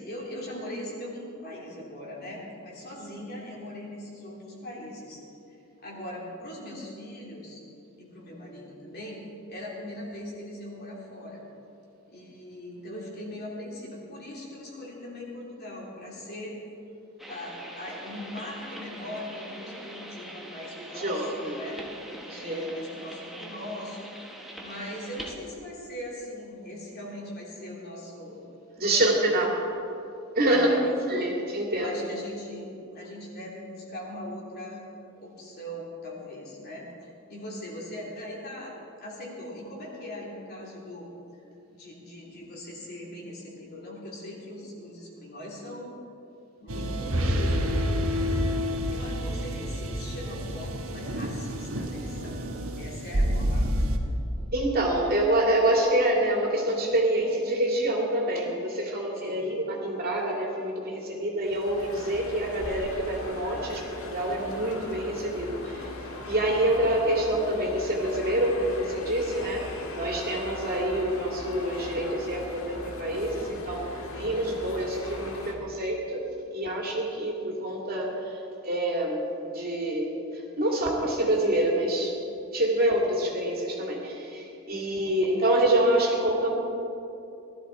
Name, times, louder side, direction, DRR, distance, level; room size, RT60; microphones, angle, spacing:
voice 1, 0.0-5.2 5.5-5.6 5.8-7.6 8.0-9.2 9.5-11.4 12.1-16.6 17.3-21.8 22.3-24.3 24.6-28.4 28.8-29.3 30.4-30.9 31.7-34.8 35.2-38.7 39.0-41.1 41.7-45.9 46.6-47.7 48.6-52.4 52.8-53.9 59.1-59.4 66.2-66.3 74.1-74.4 77.4-77.8, left 1 dB, 50° left, -4 dB, 3.3 m, -40 dB
sound 1, 17.2-25.4, right 1 dB, ahead, 1.3 m, -43 dB
voice 2, 20.8-21.6 22.3-22.7 28.8-29.6 30.3-30.8 31.1-32.0 54.5-65.9 66.2-73.9 74.2-82.1 82.5-86.5, right 1 dB, 45° right, -1 dB, 2.6 m, -26 dB
sound 2, 46.7-54.0, equal, 75° right, 1.2 m, -28 dB
sound 3, 61.4-75.5, left 1 dB, 70° left, 1.6 m, -39 dB
19.0 x 13.0 x 4.4 m, 2.8 s
head